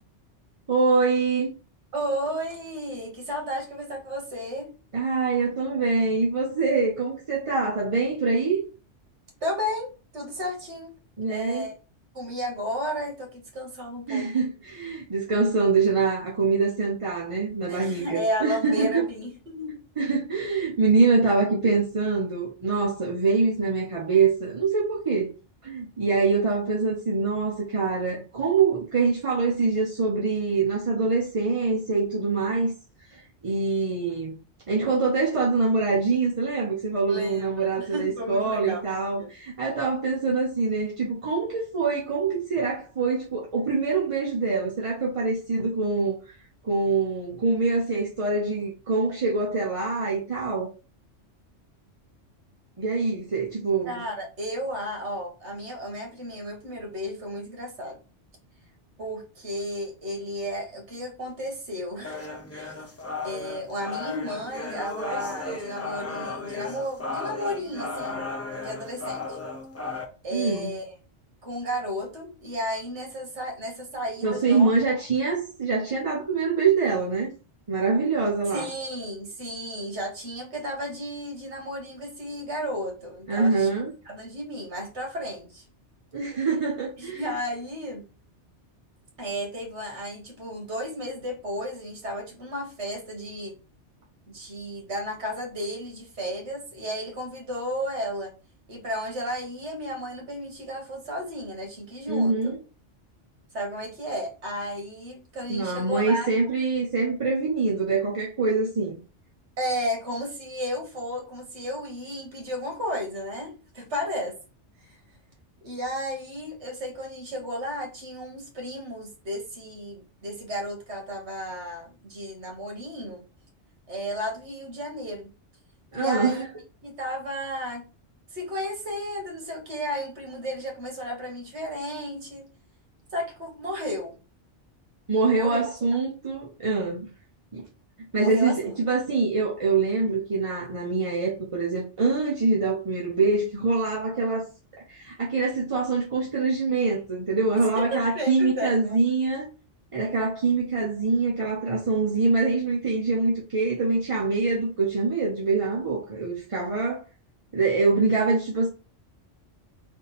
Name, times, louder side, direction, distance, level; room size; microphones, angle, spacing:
voice 1, 0.7-1.5 4.9-8.6 11.2-11.7 14.1-19.0 20.0-25.3 25.6-32.7 33.1-34.3 34.7-46.4 46.6-50.7 52.8-54.0 70.3-70.7 74.2-77.3 77.7-78.7 83.3-83.9 86.1-87.3 102.1-102.6 105.5-109.0 125.9-126.5 135.1-137.1 137.5-137.6 138.1-144.5 144.9-149.5 149.9-157.0 157.5-158.7, right 4 dB, 35° right, 0.7 m, -24 dB
voice 2, 1.9-4.7 9.4-10.9 11.3-11.7 12.1-14.3 17.7-19.8 37.1-38.8 39.2-39.3 53.9-58.0 59.0-62.8 63.2-68.3 68.6-69.4 70.2-70.9 71.4-74.7 78.5-83.7 84.0-85.6 87.0-88.1 89.2-93.5 94.3-98.3 98.7-102.5 103.5-106.3 109.6-114.4 114.8-115.0 115.6-123.3 123.9-125.3 125.9-126.4 126.8-127.9 128.3-132.5 133.1-134.1 135.3-135.6 138.1-138.7 147.6-149.0, equal, 70° right, 1.6 m, -33 dB
sound 1, 62.0-70.0, left 3 dB, 20° left, 0.4 m, -35 dB
3.7 x 2.7 x 4.0 m
omnidirectional pair, 1.2 m